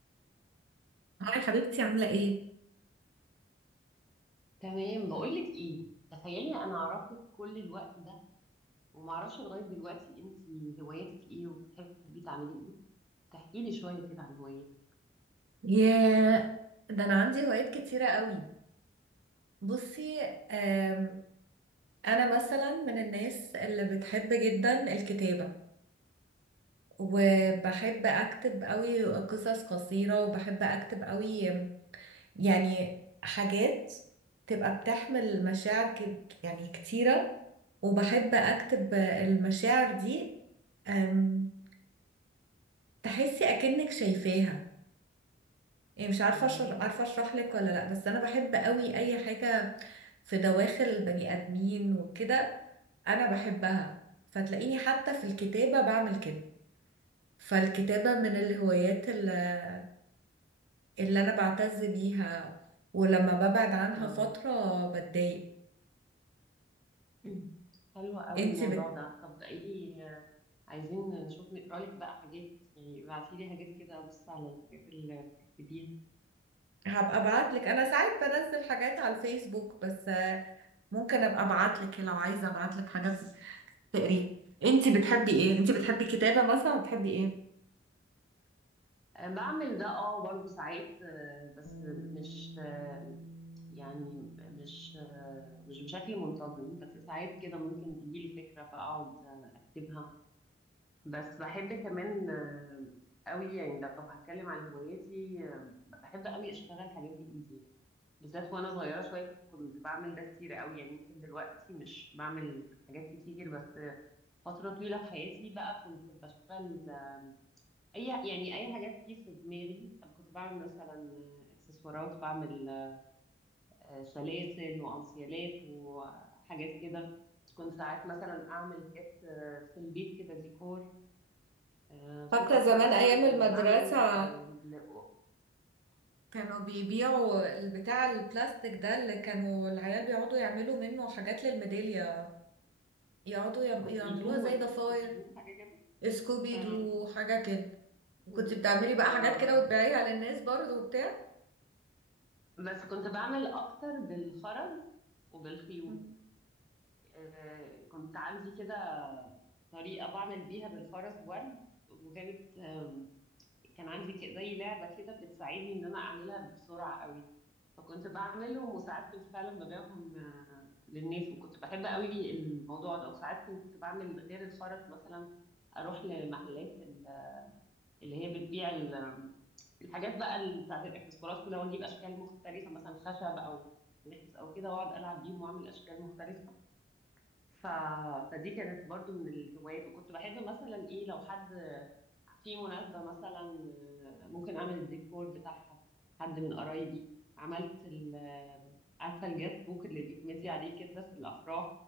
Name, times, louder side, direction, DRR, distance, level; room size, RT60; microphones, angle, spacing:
voice 1, 1.2-2.4 15.6-16.5 16.9-18.5 19.6-21.2 22.0-25.5 27.0-31.7 32.0-32.9 33.2-34.0 34.5-36.2 36.4-37.3 37.8-40.3 40.9-41.5 43.0-44.6 46.0-52.5 53.1-53.9 54.3-56.4 57.4-59.9 61.0-62.5 62.9-65.4 68.4-68.8 76.8-80.4 80.9-83.6 83.9-84.3 84.6-87.4 132.3-134.3 136.3-142.3 143.3-145.1 146.0-147.6 148.3-151.2 155.9-156.1, right 3 dB, 80° right, 5 dB, 0.4 m, -30 dB
voice 2, 4.6-5.9 6.1-7.0 7.4-8.2 8.9-12.7 13.3-14.7 46.3-46.9 64.0-64.3 67.2-67.5 67.9-70.2 70.7-72.4 72.8-75.3 75.6-75.9 89.1-93.2 93.7-100.1 101.0-102.9 103.3-107.6 108.2-113.9 114.4-117.3 117.9-121.6 121.8-123.0 123.8-127.1 127.6-130.8 131.9-135.0 143.8-144.7 145.0-145.7 146.5-146.8 148.3-148.7 149.1-149.6 152.6-154.8 155.3-155.9 157.1-159.3 159.7-161.6 161.9-163.1 163.8-167.2 167.9-175.3 175.8-177.5 178.0-179.3 179.8-183.6 184.0-186.4 187.6-191.8 192.4-195.8 196.2-197.0 197.4-198.7 199.0-201.7, equal, ahead, -1 dB, 0.5 m, -42 dB
Bass guitar, 91.7-97.9, right 1 dB, 90° left, 0.4 m, -50 dB
3.4 x 2.3 x 3.2 m, 0.72 s
head